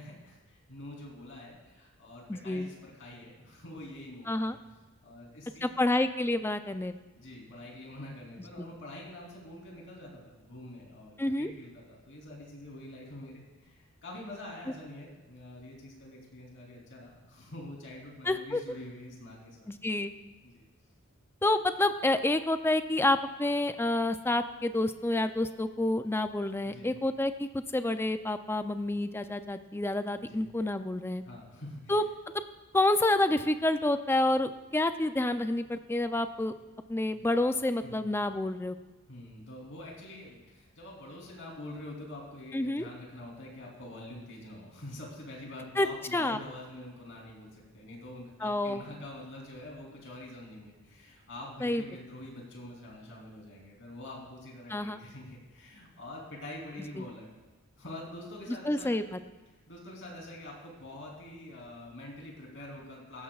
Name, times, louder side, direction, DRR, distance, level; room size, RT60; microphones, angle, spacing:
voice 1, 0.0-4.6 5.0-5.9 7.1-19.7 20.4-20.6 26.6-27.0 30.2-30.5 31.2-32.0 37.1-37.2 37.8-38.0 39.1-57.3 57.8-59.0 59.7-63.2, left 1 dB, 60° left, -2 dB, 3.3 m, -46 dB
voice 2, 2.3-2.7 4.3-4.6 5.6-6.9 8.6-8.7 11.2-11.5 18.3-18.6 19.7-20.1 21.4-31.2 31.9-32.0 32.7-36.5 36.9-38.8 42.5-42.9 45.8-46.4 48.4-48.8 51.6-51.8 54.7-55.0 57.0-57.1 58.7-59.2, left 2 dB, 10° left, 9 dB, 0.4 m, -28 dB
16.0 x 13.0 x 2.4 m, 1.2 s
head